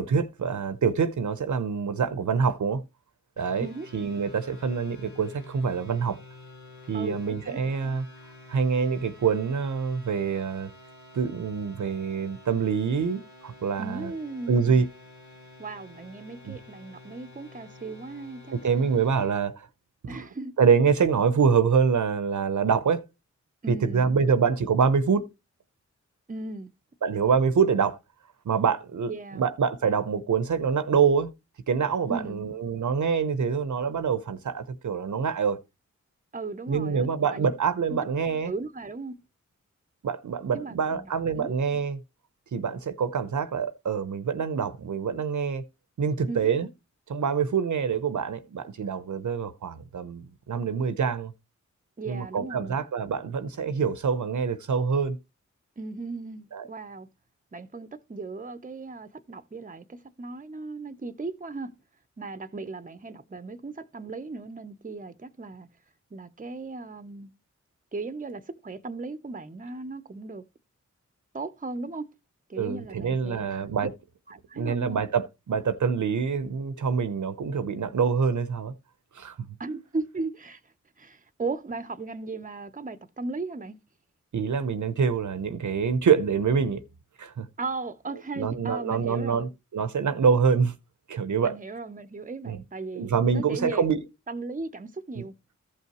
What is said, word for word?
Thuyết và tiểu thuyết thì nó sẽ là một dạng của văn học, đúng không? Đấy, Ừm hứm. thì người ta sẽ phân ra những cái cuốn sách không phải là văn học. Thì, ờ, mình OK. sẽ, ơ, hay nghe những cái cuốn, ơ, về, ờ, tự về tâm lý hoặc là tư Ừm. duy. Wow, bạn nghe mấy Ừm. cái bạn đọc mấy cái cuốn cao siêu quá, chắc Thì thế mình mới bảo là cái đấy nghe sách nói phù hợp hơn là là là đọc ấy. Vì thực ra Ừm. bây giờ bạn chỉ có ba mươi phút. Ừm. Bạn chỉ có ba mươi phút để đọc, mà bạn l Yeah. bạn bạn phải đọc một cuốn sách nó nặng đô ấy, thì cái não của Ừm. bạn nó nghe như thế thôi, nó đã bắt đầu phản xạ theo kiểu là nó ngại rồi. Ừ, đúng Nhưng rồi, nếu ở mà ngoài bạn bật app lên bạn nghe ấy ngữ thôi mà, đúng hông? bạn bạn bật Nếu mà ba bạn đọc app lên ngắn bạn nghe thì bạn sẽ có cảm giác là, ờ, mình vẫn đang đọc, mình vẫn đang nghe. Nhưng thực Ừm. tế trong ba mươi phút nghe đấy của bạn ấy, bạn chỉ đọc được rơi vào khoảng tầm năm đến mười trang thôi. Nhưng mà Yeah, có đúng cảm rồi. giác là bạn vẫn sẽ hiểu sâu và nghe được sâu hơn. Ừm hưm, Đấy. wow, bạn phân tích giữa cái, a, sách đọc với lại cái sách nói nó nó chi tiết quá ha. Mà đặc biệt là bạn hay đọc về mấy cuốn sách tâm lý nữa nên chi là chắc là là cái, ơ, kiểu, giống như là, sức khỏe tâm lý của bạn nó nó cũng được tốt hơn, đúng hông? Kiểu, giống như Ừ, là, thế bạn nên sẽ là bài thoải mái nên hơn, là đúng hông? bài tập bài tập tâm lý, ưm, cho mình nó cũng, kiểu, bị nặng đô hơn hay sao á. Ủa, bạn học ngành gì mà có bài tập tâm lý hả bạn? Ý là mình đang trêu là những cái chuyện đến với mình ấy, Ồ, OK, nó nó ờ, nó mình nó hiểu rồi. nó nó sẽ nặng đô hơn, kiểu như vậy. Mình hiểu rồi, mình hiểu ý Ừm, bạn, tại vì và mình nó cũng sẽ sẽ không về bị tâm lý, cảm xúc Ừm. nhiều.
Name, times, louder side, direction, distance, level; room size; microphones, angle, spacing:
voice 1, 0.0-2.8 3.4-3.7 3.9-6.2 6.9-8.0 8.5-10.7 11.1-14.1 14.5-14.8 16.4-16.6 18.5-19.7 20.0-20.3 20.6-23.0 23.7-25.3 27.0-28.0 28.4-31.3 31.7-35.6 36.7-38.5 40.0-42.0 42.5-45.6 46.0-46.7 47.1-51.3 52.1-55.2 56.5-56.6 72.6-73.9 74.6-78.7 79.1-79.4 84.3-86.8 87.2-87.5 88.4-90.7 91.1-91.5 92.4-92.6 92.9-94.0 95.2-95.3, right 6 dB, 75° right, 0.8 m, -25 dB
sound 1, 3.4-19.4, left 2 dB, 70° left, 2.0 m, -49 dB
voice 2, 6.9-7.6 13.8-14.8 15.6-18.9 20.1-20.6 23.6-24.1 26.3-26.7 29.1-29.4 32.1-32.5 36.3-37.5 37.9-38.0 38.4-39.2 40.5-41.1 41.4-41.5 46.3-46.5 52.0-52.8 55.8-57.1 57.5-61.7 62.2-65.7 66.1-67.3 67.9-70.4 71.3-72.1 72.5-73.9 74.3-75.0 79.6-80.6 81.0-83.8 87.6-89.5 91.4-93.8 94.3-95.3, right 3 dB, 25° right, 0.8 m, -37 dB
14.0 x 5.6 x 3.0 m
cardioid pair, 50°, 30 cm